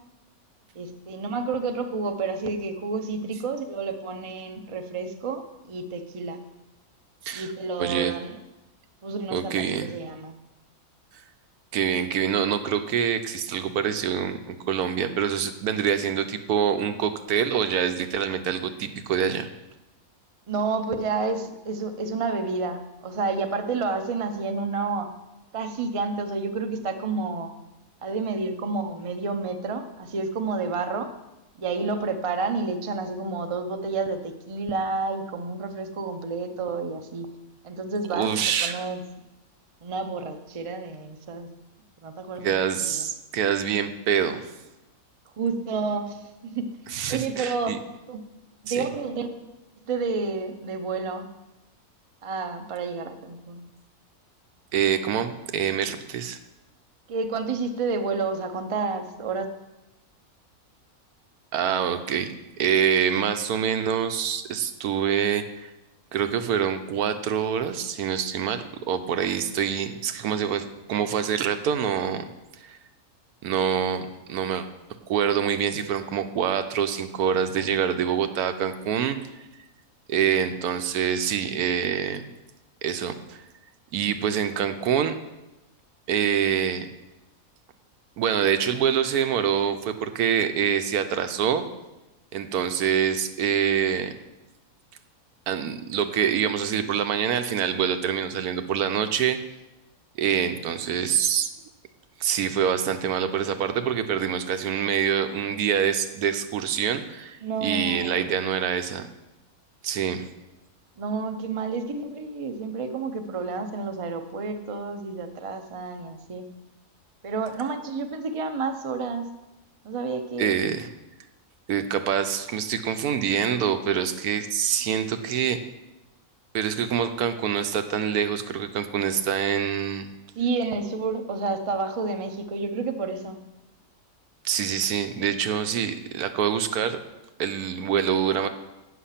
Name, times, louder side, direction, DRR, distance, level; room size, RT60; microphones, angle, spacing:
voice 1, 0.7-6.4 7.3-8.4 9.0-10.4 20.5-25.1 25.5-27.5 28.0-31.1 31.6-37.3 37.6-39.0 39.8-41.5 42.0-43.1 45.4-46.7 47.1-47.8 48.1-48.2 48.6-49.3 49.9-51.3 52.2-53.6 57.1-59.5 107.4-108.2 111.0-116.5 117.2-119.3 119.8-120.5 130.4-133.4, right 4 dB, 55° right, 7 dB, 0.3 m, -30 dB
voice 2, 7.8-8.1 9.3-9.9 11.7-19.5 38.1-38.8 42.4-44.4 46.9-47.8 48.7-48.9 54.7-56.4 61.5-62.3 62.6-65.7 66.1-72.2 72.6-72.8 73.4-74.7 75.1-79.2 80.1-82.2 82.8-83.4 83.9-85.1 86.1-86.9 88.2-91.6 92.3-94.1 95.5-99.4 100.2-101.5 102.2-109.1 109.8-110.3 120.4-120.9 121.7-125.6 126.5-130.1 134.4-137.0 137.4-138.5, right 8 dB, 85° right, 9 dB, 1.2 m, -25 dB
8.3 x 6.0 x 5.7 m, 0.99 s
omnidirectional pair, 1.6 m